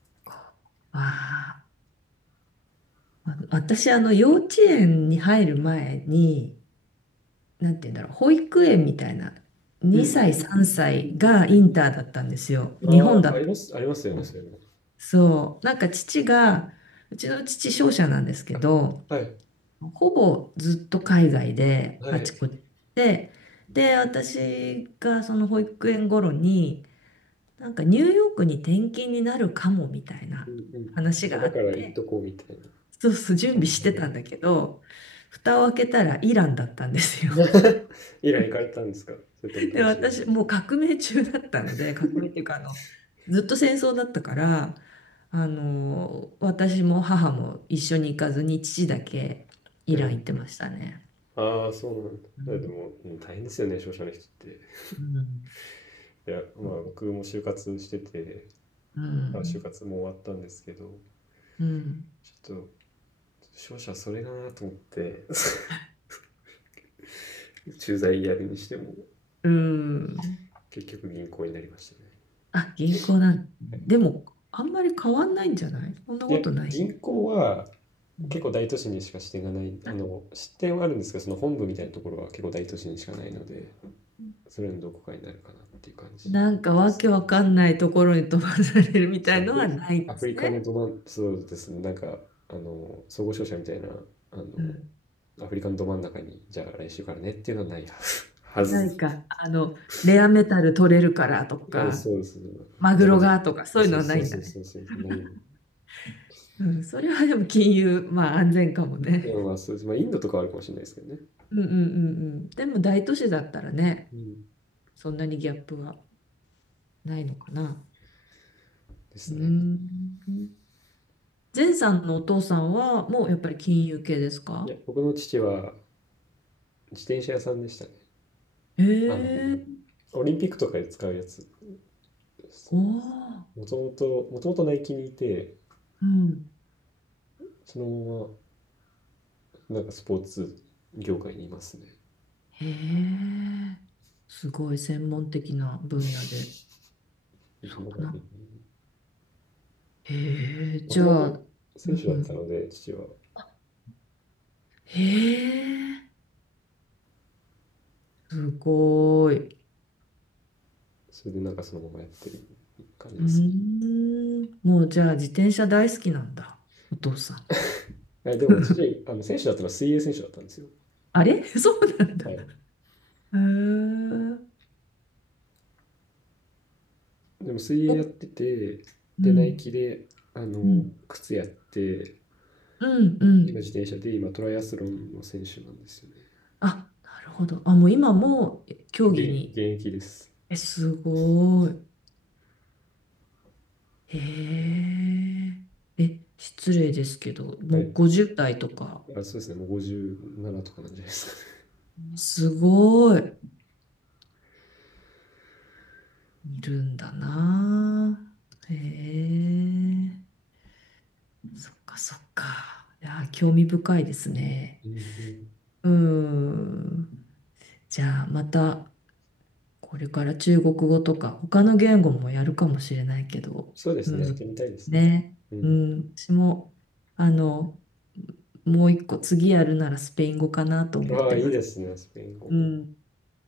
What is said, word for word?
ああ、あの私、あの、幼稚園に入る前に、なんて言うんだろう、保育園みたいな、2うん。歳、さんさいがインターだったんですよ。日本ああ、あだと。ります、ありますよね、そういうの。そう、なんか父が、うちの父商社なんですけど、はい。ほぼずっと海外で、はい。あちこちで、で、私がその保育園頃に、なんかニューヨークに転勤になるかもみたいなうんうん。話があだから言っって、とこうみたいな。そうそう、準備してたんだけど、蓋を開けたらイランだったんですよ。イラン行かれたんですか？それともで、単身で。私、もう革命中だったので、革命っていうか、あの、ずっと戦争だったから、あの、私も母も一緒に行かずに、父だけイはい。ラン行ってましたね。ああ、そうなんだ。いやでも、もう大変ですよね、商社の人って。うん。いや、まあ僕も就活してて、うまあ、就ん。活も終わったんですけど、うん。ちょっと、商社それだなと思って、駐在やるにしても、うん。結局銀行になりましたね。あ、銀行なん、でも、あんまり変わんないんじゃない？そんないや、ことない。銀行はうん。結構大都市にしか支店がない、あの、支店はあるんですけど、その本部みたいなところは結構大都市にしかないので、それのどこかになるかなっていう感じなんかわです。けわかんないところに飛ばされるみたいのはないんアフリカのですね。ど真ん、そうですね、なんか、あの、総合商社みたいな、あの、うん。アフリカのど真ん中に、じゃあ来週からねっていうのはないはず。なんか、あの、レアメタル取れるからとあ、か、そうですね。マグロがとか、そういうのはなそうそういんだね。そうそうそう、ない。うん、それはでも金融、まあ安全かもね。いや、まあそうです。まあインドとかはあるかもしれないですけどね。うんうんうんうん。でも大都市だったらね、うん。そんなにギャップはないのかな。うですね。ん。前さんのお父さんはもうやっぱり金融系ですいや、か？僕の父は自転車屋さんでしたね。へあの、え。オリンピックとかで使うやつです。おー。もともと、もともとナイキにいて、うん。そのまま、なんかスポーツ業界にいますね。へえ。すごい専門的な分野で。そうな。へえ。もともとじゃあ、選手だったうん。ので、父は。へえ。すごい。それでなんかそのままやってる感じうですね。ーん。もうじゃあ自転車大好きなんだ。お父さん。え、でも父、あの選手だったのは水泳選手だったんですよ。あれそうなんだ。はい。へえ。でも水泳やってて、で、ナイうん。キで、あの、うん。靴やって、うんう今ん。自転車で、今トライアスロンの選手なんですよね。あ、なるほど。あ、もう今もえ競技現、現に。役です。え、すごい。へえ。え、失礼ですけど、もうはい。ごじゅう代とか。あ、そうですね。もうごじゅうななとかなんじゃないですかね。すごい。いるんだな。へえ。そっかそっか。いや、興味深いですね。うんうん。うーん。じゃあまたこれから中国語とか他の言語もやるかもしれないけど、そうですね。やってうん。みたいですね。ね。うん。うん。私も、あの、もう一個次やるならスペイン語かなと思っああ、てます。いいですね。スペイン語。うん。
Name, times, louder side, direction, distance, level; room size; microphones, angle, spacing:
voice 1, 0.9-1.5 3.3-6.5 7.6-9.3 9.8-13.3 14.1-14.2 15.0-16.6 17.2-18.9 19.8-22.2 23.0-23.2 23.7-26.7 27.6-30.4 31.0-31.5 31.8-31.9 33.0-37.4 39.5-42.8 43.3-44.7 45.3-49.3 49.9-50.9 52.4-52.6 55.0-55.4 59.0-59.6 61.6-62.0 65.7-65.8 69.4-70.4 72.5-74.1 74.5-76.7 78.2-78.4 84.2-84.3 86.2-90.0 90.4-90.5 94.6-94.8 98.6-99.7 100.0-102.0 102.8-104.3 104.9-105.0 105.9-106.1 106.6-109.3 111.5-113.9 115.0-115.9 117.0-117.7 119.3-120.5 121.5-124.7 128.8-129.8 132.7-133.4 136.0-136.4 142.6-143.8 144.3-146.4 147.7-148.1 150.1-151.3 151.8-152.2 153.4-153.5 154.9-156.0 158.3-159.4 163.2-166.5 167.0-167.4 168.5-168.6 171.1-172.3 173.3-174.4 179.2-179.6 180.6-180.9 182.8-183.5 186.6-186.8 187.1-188.5 188.9-189.4 190.5-191.7 194.1-195.6 196.0-196.1 196.4-198.9 202.0-203.3 206.4-208.2 208.7-210.1 211.4-214.7 215.0-215.3 215.8-217.0 217.9-218.7 219.9-223.6 224.1-224.3 224.9-225.2 225.6-226.5 227.2-227.7 228.2-228.3 228.7-231.2 232.5-232.8, left 1 dB, 70° left, 1.2 m, -22 dB
voice 2, 9.9-10.3 11.0-11.3 12.8-14.6 19.1-19.3 22.0-22.3 23.7-23.8 30.5-30.9 31.3-32.6 33.5-33.6 33.9-34.0 37.3-40.1 41.6-42.2 42.7-42.9 49.9-50.1 51.4-52.2 52.5-55.0 55.5-58.4 59.3-61.0 62.4-62.7 63.6-65.7 66.1-66.2 66.5-66.6 67.0-67.5 67.8-69.0 70.2-70.3 70.7-71.9 72.9-73.1 76.3-77.6 78.3-83.9 84.6-85.4 86.0-86.3 89.3-89.7 90.1-92.2 92.5-94.0 94.3-94.7 95.4-98.8 99.9-100.1 101.7-102.7 103.0-103.3 103.9-105.3 106.3-106.5 109.2-111.2 114.1-114.4 119.1-119.5 124.6-125.7 126.9-127.8 129.1-129.4 130.1-131.3 131.6-131.8 133.6-135.5 137.4-137.5 137.7-138.3 139.7-140.5 140.9-141.7 146.0-146.6 147.6-148.1 148.3-148.6 150.9-151.3 151.9-153.1 161.2-162.4 163.0-163.4 167.5-167.9 168.2-170.7 172.2-172.4 177.4-178.0 178.4-178.8 179.2-180.0 180.3-182.1 183.4-186.1 189.1-190.2 197.7-197.9 199.1-201.6 205.7-206.0 214.8-215.5 223.8-224.9 225.5-225.7 231.1-232.6, left 1 dB, 20° left, 1.3 m, -30 dB
18.5 x 8.2 x 2.9 m
head